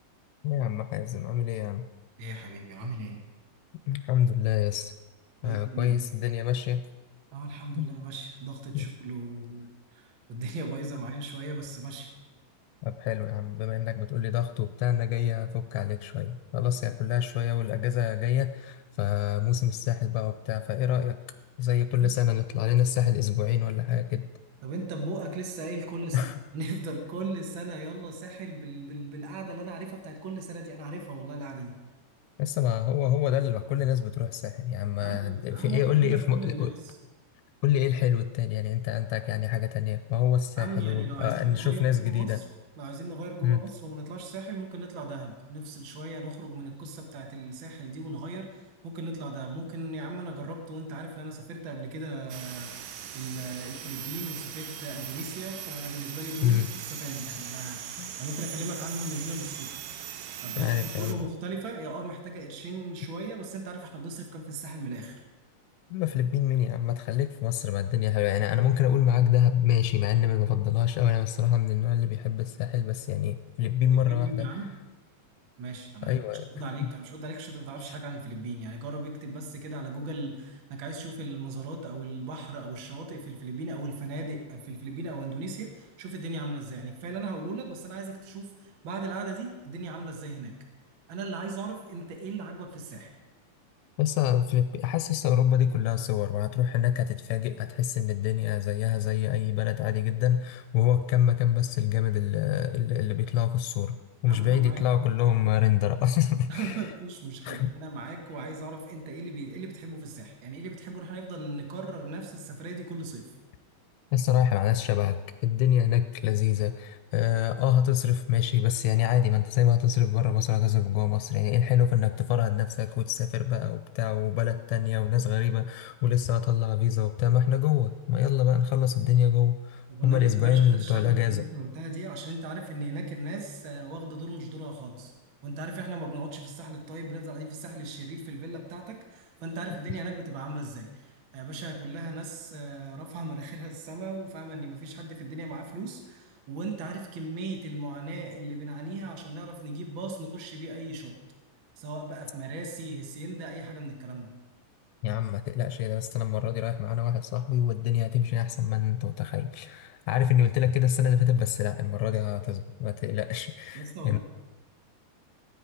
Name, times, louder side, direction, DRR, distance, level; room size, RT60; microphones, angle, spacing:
voice 1, 0.4-1.9 3.9-4.9 5.4-6.9 7.8-7.9 8.7-8.9 12.8-21.2 21.6-24.3 26.1-26.3 32.4-36.7 37.6-42.4 43.4-43.6 56.4-56.7 58.0-58.1 60.6-61.3 65.9-74.5 76.0-76.5 76.8-76.9 77.9-78.0 94.0-104.0 104.2-106.9 107.4-107.7 114.1-131.5 155.0-164.2, left 11 dB, 85° left, 11 dB, 2.8 m, -26 dB
voice 2, 2.2-3.2 5.4-6.2 7.3-12.1 21.9-22.2 24.6-26.3 26.5-31.8 35.0-37.0 40.6-42.4 42.8-59.8 60.4-65.1 74.0-74.8 75.6-76.2 76.5-90.5 91.1-93.1 104.3-104.8 105.6-105.7 106.5-113.2 129.9-135.1 135.4-151.2 151.8-154.3 162.1-162.2 163.7-164.2, right 2 dB, 60° right, 2 dB, 1.3 m, -37 dB
sound 1, 52.3-61.1, right 10 dB, 80° right, 3.0 m, -40 dB
18.5 x 9.6 x 4.8 m, 1.2 s
omnidirectional pair, 5.1 m